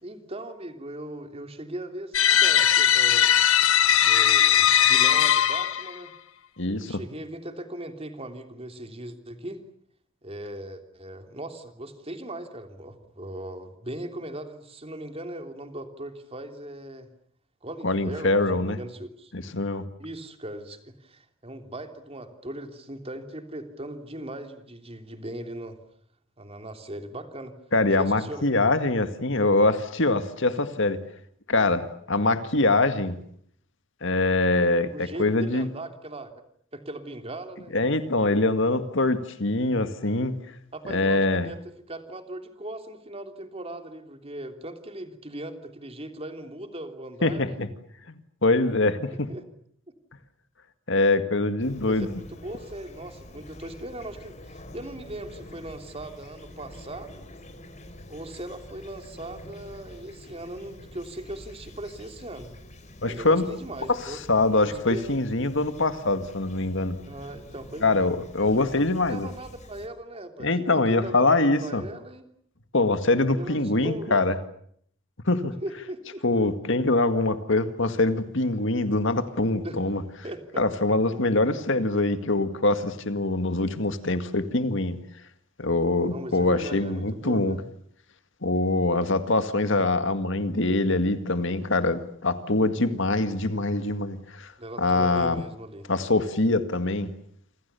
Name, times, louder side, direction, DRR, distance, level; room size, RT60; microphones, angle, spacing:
voice 1, 0.0-3.3 4.0-6.1 6.8-9.6 10.2-17.1 17.6-19.3 20.0-25.8 26.4-27.6 28.0-28.4 34.9-35.2 35.5-36.3 36.7-37.7 40.7-47.6 49.1-49.4 51.9-57.3 58.1-62.5 63.0-64.2 64.6-65.2 67.1-67.9 68.5-72.3 73.3-74.2 75.6-76.2 76.6-76.8 79.6-79.8 80.2-80.6 86.0-87.6 94.6-95.9, right 1 dB, 30° right, 6 dB, 3.2 m, -39 dB
sound 1, 2.1-5.9, left 10 dB, 75° left, 1.3 m, -19 dB
voice 2, 6.6-7.0 17.8-18.8 19.3-19.8 27.7-31.0 31.5-33.2 34.0-35.7 37.7-40.3 40.9-41.5 47.2-47.7 48.1-49.3 50.9-52.1 63.0-63.4 64.1-67.0 67.8-69.3 70.4-71.8 72.7-74.3 75.3-75.5 76.2-80.0 80.6-85.0 85.6-87.6 88.4-94.5 94.8-95.4 95.9-97.1, left 2 dB, 60° left, 10 dB, 2.0 m, -24 dB
Fowl / Chirp tweet, 51.6-69.9, left 1 dB, 35° left, 4.3 m, -47 dB
28.5 x 26.5 x 7.0 m, 0.66 s
head